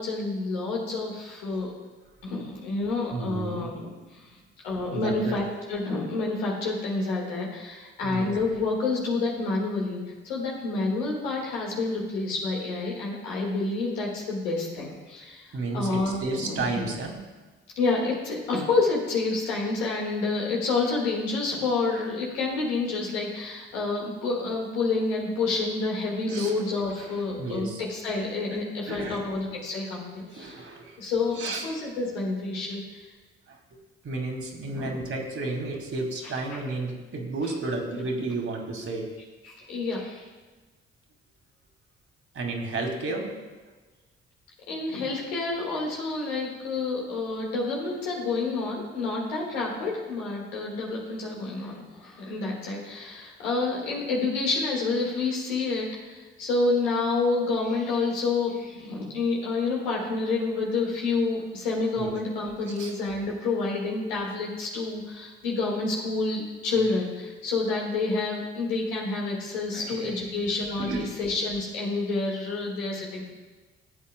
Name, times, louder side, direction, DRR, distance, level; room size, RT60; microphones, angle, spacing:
voice 1, 0.0-1.7 2.2-4.2 4.6-10.0 10.2-16.9 17.8-30.6 31.0-33.0 34.7-35.0 36.5-36.6 39.4-40.3 44.7-73.2, left 3 dB, 85° left, -3 dB, 1.8 m, -28 dB
voice 2, 3.1-3.7 4.9-5.3 8.0-8.3 15.5-17.2 26.3-27.8 28.9-29.2 30.3-31.0 31.4-31.7 33.5-33.8 34.0-39.1 42.3-43.3 62.0-62.1 62.7-62.9 69.7-70.2 70.8-71.1, right 3 dB, 50° right, 1 dB, 2.2 m, -32 dB
14.5 x 8.1 x 2.2 m, 1.3 s
hypercardioid pair, 45°, 30 cm